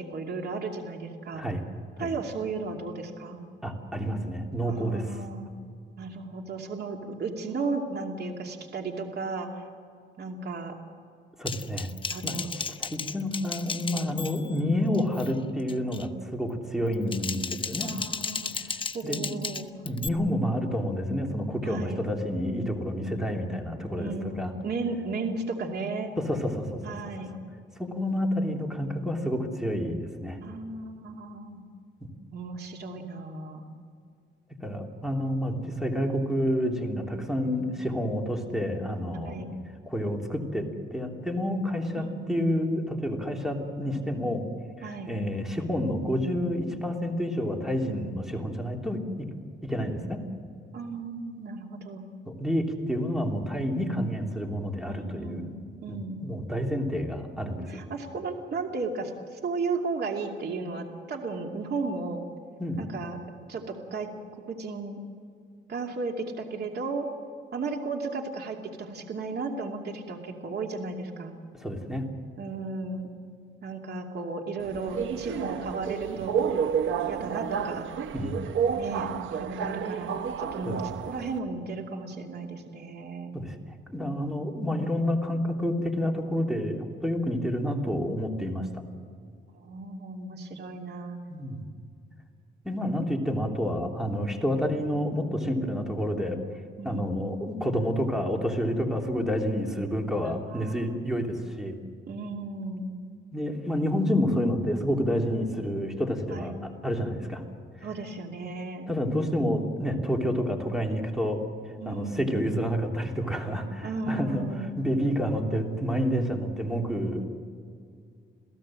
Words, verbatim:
結構いろいろあるじゃないですか。はい。タイはそういうのはどうですか？あ、ありますね。濃厚です。なるほど。そのううちの、なんていうか、しきたりとか、なんか、そうですね。まあ、あの、しきたりっていうのかな、まあ、あの、見栄を張るっていうのがすごく強いんですよね。ああ、おで、お、日本もまああると思うんですね。その故郷の人はい。たちにいいところを見せたいみたいなところですとうん、か。メンメンツとかね。そうそうそうそうそうそうそうそう。はい。そこのあたりの感覚はすごく強いですね。ああ、面白いなあ。だから、あの、まあ、実際外国人がたくさん資本を落として、あの、はい。雇用を作ってってやっても、会社っていう、例えば会社にしても、はい。えー資本のごじゅういちパーセント以上はタイ人の資本じゃないとい、いけないんですね。ああ、なるほど。利益っていうものはもうタイに還元するものであるという、ううん、ん。もう大前提があるんですよ。あそこの、なんていうか、そういう方がいいっていうのは、多分日本も、うん。なんか、ちょっと外国人が増えてきたけれど、あまりこう、ずかずか入ってきてほしくないなって思ってる人は結構多いじゃないですか。そうですね。うーん。なんか、こう、いろいろ資本を買われると嫌だなとか、ね、いろいろあるから、ちょっとそうそこら辺も似てるかもしれないですね。そうですね。だあの、まあ、いろんな感覚的なところで、本当よく似てるなと思っていました。おー、面白いな。うん。で、まあ、なんといっても、あとは、あの、人当たりのもっとシンプルなところで、あの、うん。子供とかお年寄りとかすごい大事にする文化は根強いですし、うーん。で、まあ、日本人もそういうのってすごく大事にする人たちではい。はああるじゃないですか。そうですよね。ただどうしてもね、東京とか都会に行くと、あの、うん。席を譲らなかったりとか、うあの、ん。ベビーカー乗って、満員電車乗って文句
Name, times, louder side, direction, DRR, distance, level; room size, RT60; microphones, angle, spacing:
voice 1, 0.0-1.4 2.0-3.4 4.6-5.5 6.0-9.6 10.2-10.8 12.1-12.5 13.9-14.1 17.8-18.5 18.9-19.7 21.6-22.0 24.0-26.1 26.8-27.4 30.4-31.6 32.3-33.7 39.2-39.5 42.0-42.6 44.8-45.2 50.7-52.1 54.9-55.5 55.8-56.2 57.4-62.3 62.8-63.2 63.5-64.1 64.5-65.0 65.7-67.1 67.5-71.3 72.4-73.1 73.6-76.4 77.0-77.9 78.8-83.3 89.5-91.2 96.8-97.1 100.5-101.0 102.1-102.9 106.3-106.6 107.8-108.9 111.8-112.4 113.8-114.8, right 3 dB, 55° right, 2 dB, 2.6 m, -35 dB
voice 2, 3.6-5.1 11.4-11.9 12.2-12.4 12.8-17.9 19.0-19.3 19.8-24.5 26.2-27.0 27.8-30.4 32.0-32.1 34.6-39.4 39.9-44.4 44.8-49.3 49.6-50.2 52.3-55.5 55.9-57.6 62.6-62.9 71.6-72.0 78.1-78.4 80.6-80.8 83.3-83.6 83.9-88.8 91.3-91.7 92.6-96.4 96.8-101.8 103.3-107.4 108.9-111.4 111.8-114.4 114.8-117.2, equal, ahead, 2 dB, 3.2 m, -29 dB
Typing, 11.5-14.6 14.9-15.3 15.7-16.1 16.9-20.1, left 5 dB, 25° left, 0.8 m, -34 dB
Subway metro underground, 74.6-81.4, right 7 dB, 80° right, 0.9 m, -30 dB
28.0 x 17.0 x 7.6 m, 2.2 s
cardioid pair, 125°, 20 cm